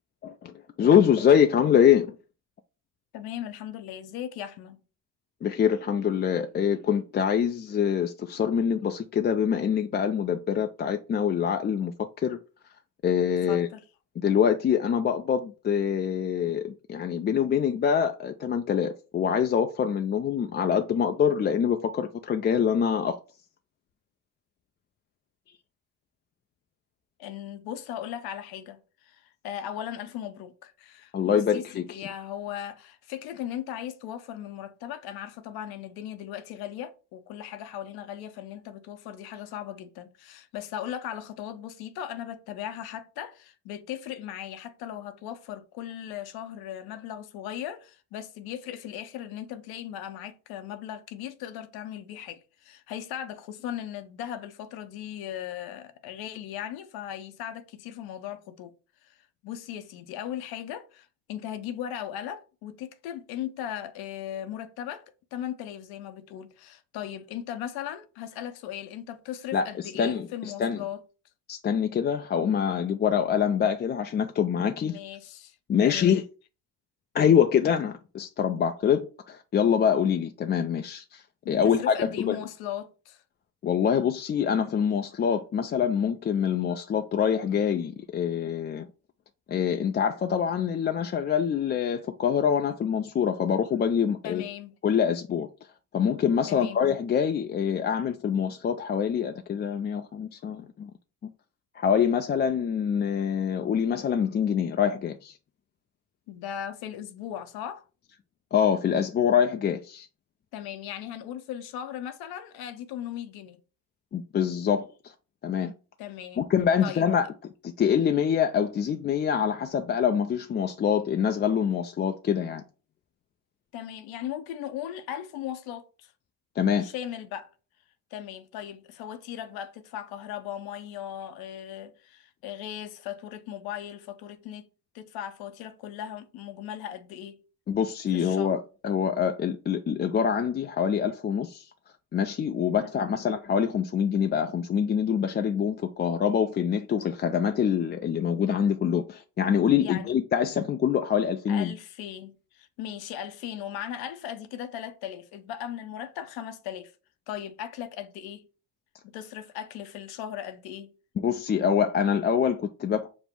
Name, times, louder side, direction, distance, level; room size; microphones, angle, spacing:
voice 1, 0.2-2.1 5.4-12.4 13.0-13.7 14.2-23.2 31.1-32.0 69.5-69.7 70.0-70.8 71.5-75.0 75.7-76.2 77.1-82.4 83.6-88.9 89.5-94.4 94.8-95.5 95.9-100.9 101.8-105.4 108.5-110.1 114.1-115.1 115.4-115.7 116.4-122.6 126.6-126.9 137.7-141.7 142.1-151.7 161.2-163.1, left 8 dB, 30° left, 0.3 m, -25 dB
voice 2, 3.1-4.8 13.5-13.8 27.2-31.6 31.9-58.7 59.0-59.2 59.4-65.1 65.3-71.0 74.8-75.6 75.8-76.2 81.6-83.2 94.2-94.8 96.5-96.8 106.3-107.8 110.5-113.6 116.0-116.5 116.8-117.0 123.7-126.1 126.8-127.5 128.1-134.7 134.9-137.4 138.1-138.5 142.8-143.3 149.8-150.1 151.5-156.9 157.3-158.4 159.1-160.9, left 10 dB, 80° left, 0.7 m, -38 dB
5.2 x 2.0 x 4.5 m
supercardioid pair, 80°, 37 cm